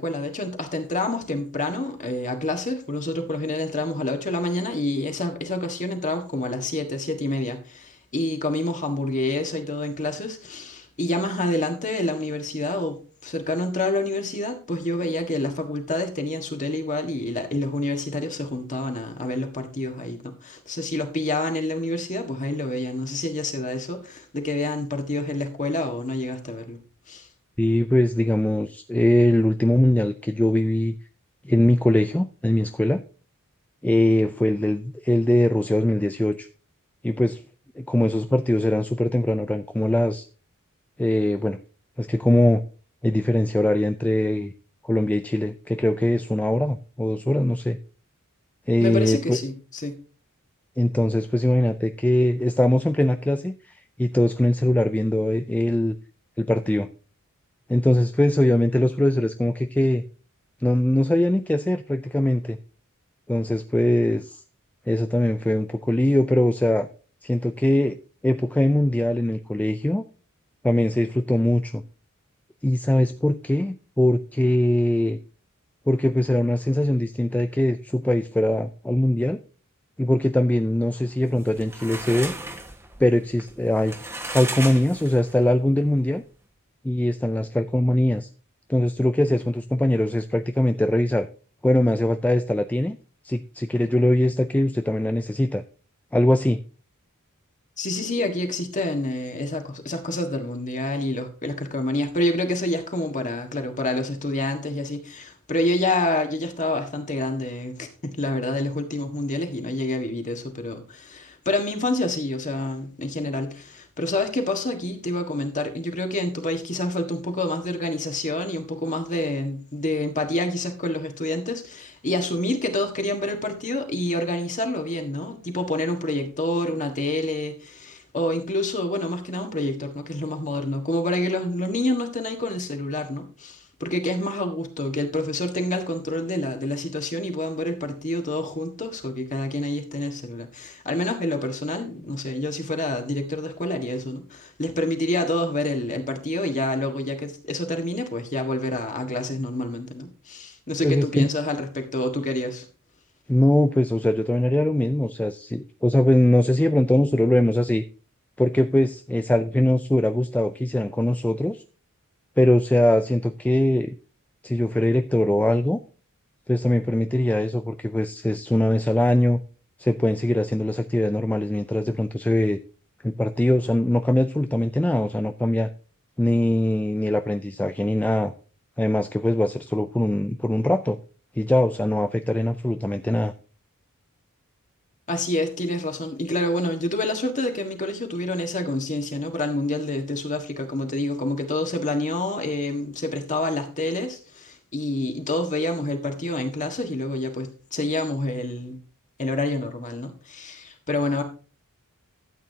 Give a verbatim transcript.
Bueno, de hecho, hasta entrábamos temprano eh, a clases, pues nosotros por lo general entrábamos a las ocho de la mañana y esa, esa ocasión entrábamos como a las siete siete y media. Y comimos hamburguesa y todo en clases. Y ya más adelante en la universidad o cercano a entrar a la universidad, pues yo veía que las facultades tenían su tele igual y, la- y los universitarios se juntaban a, a ver los partidos ahí, ¿no? Entonces si los pillaban en la universidad, pues ahí lo veían. No sé si ya se da eso, de que vean partidos en la escuela o no llegaste a verlo. Y pues digamos, el último mundial que yo viví en mi colegio, en mi escuela, eh, fue el, del- el de Rusia dos mil dieciocho. Y pues como esos partidos eran súper temprano, eran como las, eh, bueno, es que como hay diferencia horaria entre Colombia y Chile, que creo que es una hora o dos horas, no sé. Me parece Eh, que pues, sí, sí. entonces, pues imagínate que estábamos en plena clase y todos con el celular viendo e- el, el partido. Entonces, pues obviamente los profesores como que, que no, no sabían ni qué hacer prácticamente. Entonces, pues eso también fue un poco lío, pero o sea, siento que época de mundial en el colegio también se disfrutó mucho. ¿Y sabes por qué? Porque, porque pues era una sensación distinta de que su país fuera al mundial y porque también, no sé si de pronto allá en Chile se ve, pero existe, hay calcomanías, o sea, está el álbum del mundial y están las calcomanías. Entonces tú lo que hacías con tus compañeros es prácticamente revisar, bueno, me hace falta esta, ¿la tiene? Si, si quiere yo le doy esta que usted también la necesita. Algo así. Sí, sí, sí, aquí existen eh, esas, cos- esas cosas del mundial y los, y las calcomanías, pero yo creo que eso ya es como para, claro, para los estudiantes y así. Pero yo ya, yo ya estaba bastante grande, la verdad, en los últimos mundiales y no llegué a vivir eso, pero, pero en mi infancia sí, o sea, en general. Pero ¿sabes qué pasó aquí? Te iba a comentar. Yo creo que en tu país quizás falta un poco más de organización y un poco más de, de empatía quizás con los estudiantes y asumir que todos querían ver el partido y organizarlo bien, ¿no? Tipo poner un proyector, una tele o incluso, bueno, más que nada un proyector, ¿no? Que es lo más moderno, como para que los, los niños no estén ahí con el celular, ¿no? Porque que es más a gusto, que el profesor tenga el control de la, de la situación y puedan ver el partido todos juntos o que cada quien ahí esté en el celular. Al menos en lo personal, no sé, yo si fuera director de escuela haría eso, ¿no? Les permitiría a todos ver el, el partido y ya luego, ya que eso termine, pues ya volver a, a clases normalmente, ¿no? No sé Pues qué es tú que piensas al respecto o tú querías. no, pues, o sea, yo también haría lo mismo, o sea, sí, o sea, pues no sé si de pronto nosotros lo vemos así, porque pues es algo que nos hubiera gustado que hicieran con nosotros, pero o sea, siento que si yo fuera director o algo, pues también permitiría eso, porque pues es una vez al año, se pueden seguir haciendo las actividades normales mientras de pronto se ve el partido, o sea, no cambia absolutamente nada, o sea, no cambia ni, ni el aprendizaje ni nada, además que pues va a ser solo por un, por un rato y ya, o sea, no va a afectar en absolutamente nada. Así es, tienes razón. Y claro, bueno, yo tuve la suerte de que en mi colegio tuvieron esa conciencia, ¿no? Para el Mundial de, de Sudáfrica, como te digo, como que todo se planeó, eh, se prestaban las teles y, y todos veíamos el partido en clases y luego ya pues seguíamos el, el horario normal, ¿no? Pero bueno,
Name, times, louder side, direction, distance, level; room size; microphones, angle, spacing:
voice 1, 0.0-26.8 27.1-27.3 48.8-49.9 97.8-152.7 185.1-198.8 199.2-201.2, left 1 dB, 35° left, 1.6 m, -27 dB
voice 2, 27.6-30.9 31.4-33.0 33.8-36.5 37.0-37.4 37.8-40.3 41.0-41.6 42.0-42.6 43.0-44.5 44.8-47.8 48.7-49.4 50.8-56.0 56.4-56.9 57.7-60.0 60.6-62.6 63.3-64.4 64.9-66.9 67.2-68.0 68.2-70.0 70.6-71.8 72.6-75.2 75.9-79.4 80.0-82.3 83.0-83.9 84.3-86.2 86.8-88.3 88.7-91.3 91.6-93.0 93.2-95.6 96.1-96.6 150.8-151.3 153.3-157.8 158.4-161.6 162.4-164.0 164.4-165.8 166.5-169.4 169.8-172.6 173.0-175.7 176.2-178.3 178.8-181.0 181.4-183.3, left 1 dB, 5° left, 0.3 m, -21 dB
sound 1, 81.3-85.5, right 2 dB, 10° right, 1.4 m, -35 dB
12.5 x 8.5 x 2.8 m
head